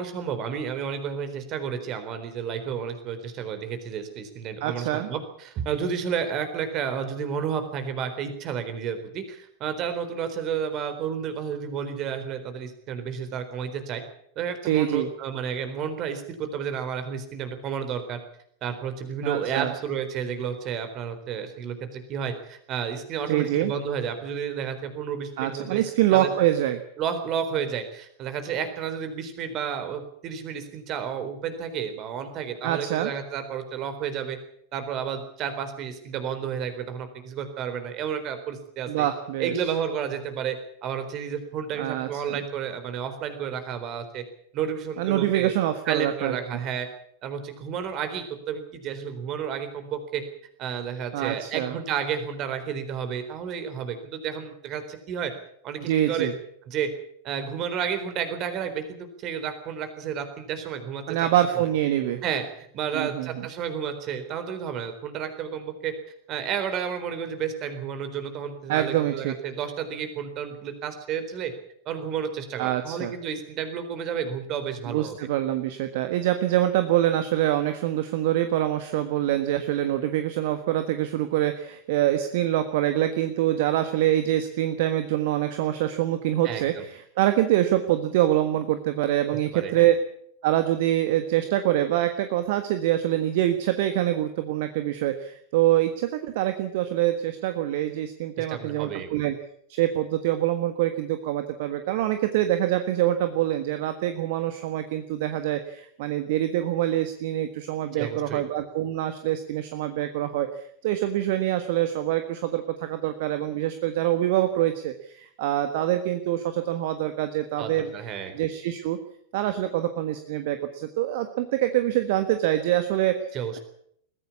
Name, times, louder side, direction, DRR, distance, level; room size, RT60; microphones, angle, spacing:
voice 1, 0.0-14.0 14.4-18.2 18.6-25.8 26.1-26.3 27.0-34.4 34.7-39.1 39.4-44.2 44.5-45.5 45.9-46.9 47.2-50.2 50.6-55.3 55.6-56.3 56.7-56.9 57.2-61.2 62.2-65.9 66.3-71.5 71.9-75.2 86.4-86.9 89.5-89.9 98.4-99.1 108.0-108.4 117.6-118.3 123.3-123.6, right 7 dB, 35° right, 9 dB, 4.0 m, -31 dB
voice 2, 4.6-5.1 14.6-15.1 19.2-19.7 23.3-23.7 25.4-26.8 32.6-33.1 38.9-39.7 41.7-42.4 45.0-46.4 51.1-51.7 55.9-56.3 61.1-62.2 62.9-63.4 68.7-69.3 72.6-73.1 74.9-90.0 90.4-99.4 99.7-117.9 118.3-119.0 119.3-123.2, right 13 dB, 50° right, 9 dB, 1.4 m, -25 dB
21.5 x 15.0 x 8.5 m, 0.68 s
figure-of-eight pair, 90°, 0 cm